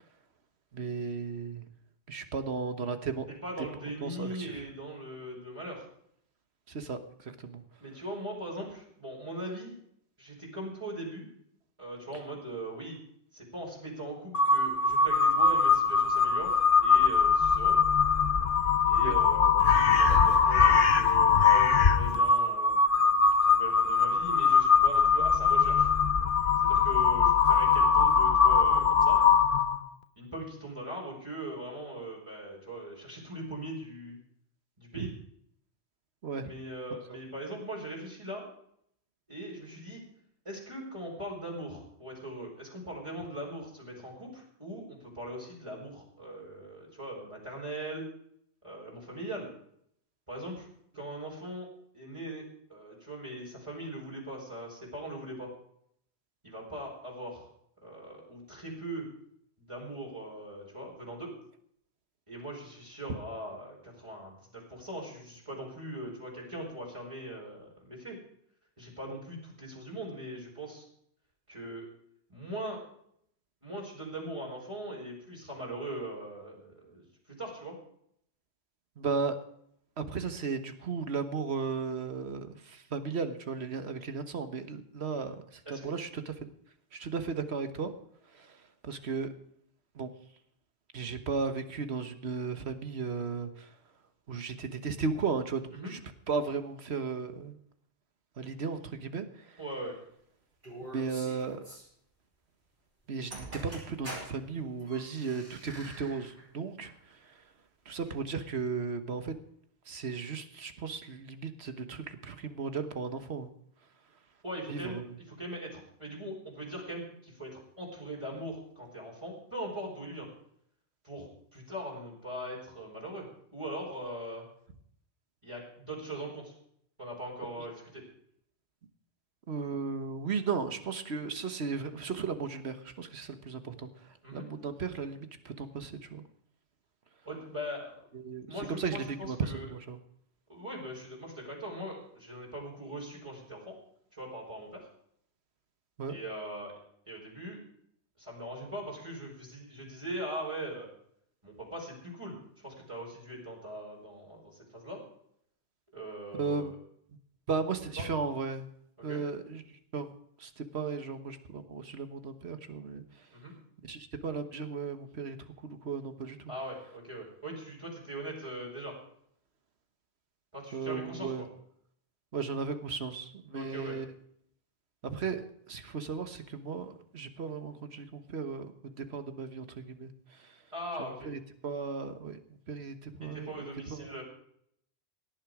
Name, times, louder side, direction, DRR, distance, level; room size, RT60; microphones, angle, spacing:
voice 1, 0.7-1.7 2.1-3.3 3.6-3.7 4.0-4.6 6.7-7.6 19.0-19.1 35.0-35.1 36.2-36.5 79.0-79.4 80.0-86.5 86.9-87.9 88.3-89.3 89.9-90.1 90.9-93.7 94.3-96.0 96.3-97.6 98.4-99.6 100.8-101.8 103.1-107.5 107.8-109.3 109.9-113.5 114.7-115.2 127.6-127.7 129.5-136.2 138.1-140.0 146.0-146.2 156.3-156.7 157.5-158.7 159.0-160.1 160.4-163.3 163.9-166.5 170.7-171.5 172.3-174.1 175.0-180.6 181.0-184.1, right 5 dB, 80° right, 9 dB, 1.5 m, -36 dB
voice 2, 3.4-5.8 7.8-9.8 10.2-11.3 11.8-13.0 13.3-17.8 18.8-22.7 23.4-25.9 26.6-29.2 30.2-34.2 34.8-35.1 36.4-38.4 39.3-40.0 40.4-48.1 48.6-49.5 50.3-50.7 50.9-51.7 51.9-52.4 52.7-55.5 56.4-57.5 57.8-59.1 59.6-61.3 62.3-68.2 68.8-70.9 71.5-71.9 72.3-72.8 73.6-77.8 85.1-85.2 85.6-85.9 95.7-95.9 99.6-100.0 114.4-115.0 115.3-120.3 121.0-124.5 125.4-126.5 127.0-128.0 134.2-134.4 137.2-138.0 138.5-139.7 140.5-143.8 144.1-144.9 146.1-146.7 147.1-147.6 148.2-150.9 151.4-155.0 155.9-156.7 158.0-158.1 159.0-159.2 163.3-163.5 166.5-168.9 170.5-171.5 173.5-174.0 180.7-181.3 183.2-184.2, right 1 dB, 30° right, -3 dB, 4.8 m, -40 dB
Crow, 14.3-29.8, left 5 dB, 55° left, 1.1 m, -22 dB
sound 1, 100.6-101.9 103.0-103.1 103.3-104.4 104.8-106.5 106.8-107.0 108.0-108.2, right 1 dB, 60° right, 6.6 m, -45 dB
17.5 x 10.5 x 4.9 m, 0.68 s
omnidirectional pair, 1.1 m